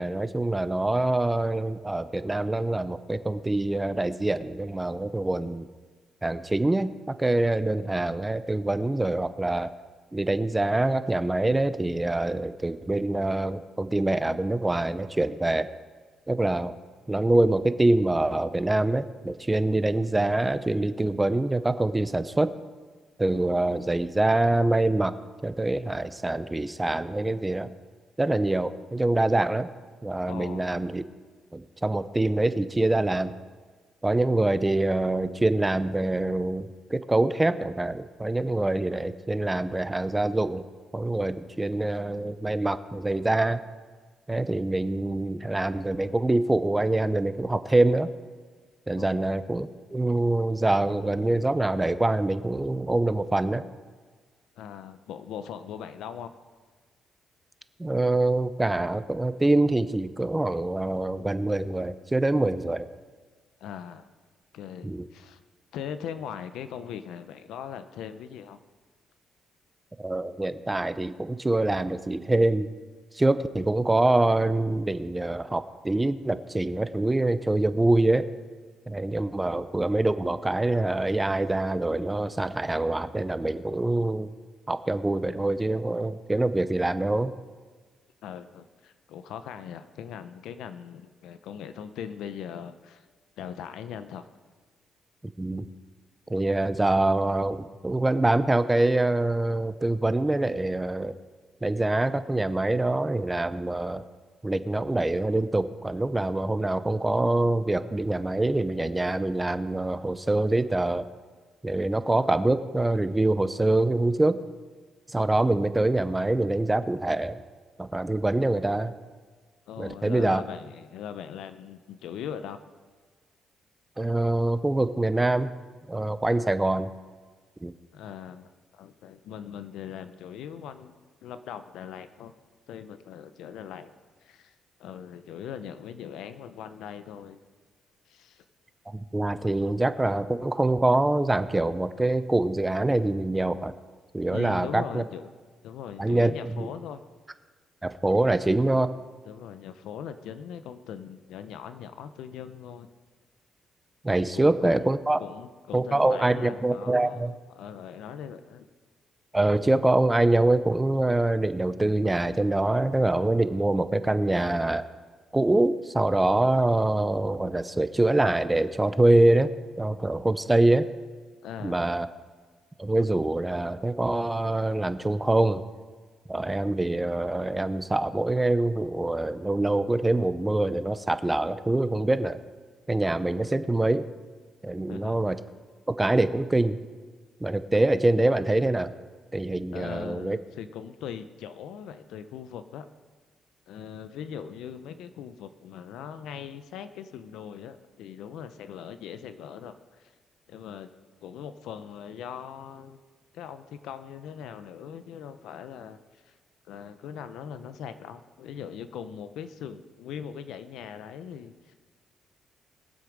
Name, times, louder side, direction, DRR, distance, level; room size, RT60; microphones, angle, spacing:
voice 1, 0.0-5.7 6.2-9.7 10.1-15.7 16.3-16.7 17.1-22.5 23.2-25.1 25.4-27.7 28.2-29.7 30.0-31.0 31.5-33.3 34.0-40.6 40.9-43.6 44.3-48.1 48.9-53.7 57.8-62.9 64.8-65.1 70.0-72.7 73.1-78.3 78.9-84.3 84.7-87.3 95.4-95.7 96.3-101.1 101.6-104.0 104.4-111.1 111.6-114.4 115.1-117.4 117.8-118.9 119.8-120.4 124.0-125.5 125.9-126.9 127.6-127.7 138.9-143.7 144.1-145.0 146.0-146.7 147.8-148.9 154.0-155.2 155.7-157.3 159.3-164.8 165.3-169.5 169.8-170.9 171.6-172.1 172.8-175.6 176.3-182.4 182.9-184.1 184.6-185.4 185.9-186.8 187.4-188.9 189.3-190.4, right 2 dB, 15° right, 12 dB, 0.7 m, -25 dB
voice 2, 30.3-30.7 49.0-49.2 54.6-56.3 63.6-64.1 64.5-65.4 65.7-68.6 88.2-93.1 93.4-94.2 119.7-122.6 126.3-126.5 127.9-132.3 132.7-133.9 134.2-134.5 134.8-137.4 138.1-138.4 144.3-145.3 145.6-147.0 149.3-152.9 154.3-154.7 155.2-158.7 171.4-171.8 184.9-185.2 189.7-192.9 193.7-200.1 200.5-200.9 201.2-203.0 203.3-206.0 206.3-206.4 206.7-211.7, left 8 dB, 85° left, 11 dB, 0.8 m, -40 dB
21.0 x 7.8 x 5.3 m, 1.5 s
cardioid pair, 90°, 0 cm